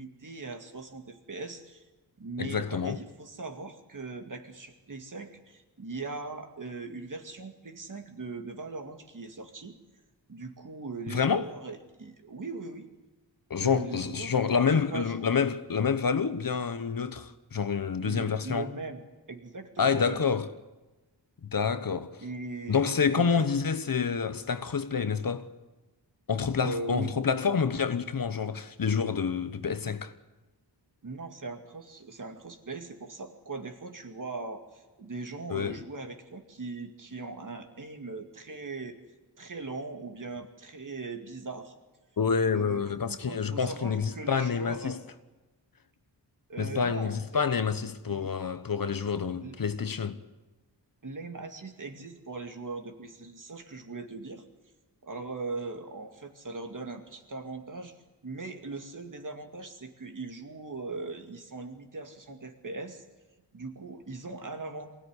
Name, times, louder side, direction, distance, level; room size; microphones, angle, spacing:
voice 1, 0.0-1.8 2.2-9.8 10.3-12.9 13.6-15.4 18.0-20.4 22.2-23.5 26.6-27.1 31.0-39.0 39.4-41.7 42.5-45.0 46.5-47.5 48.1-48.3 48.9-49.0 49.4-49.6 51.0-54.4 55.0-58.0 58.2-63.0 63.5-64.9, right 3 dB, 45° right, 2.3 m, -40 dB
voice 2, 2.4-3.0 11.1-11.5 13.5-18.7 19.8-20.5 21.4-22.2 22.7-25.5 26.3-30.1 35.5-35.8 42.2-45.0 46.6-50.2, left 6 dB, 50° left, 1.1 m, -28 dB
23.0 x 17.0 x 9.7 m
wide cardioid pair, 100°, 43 cm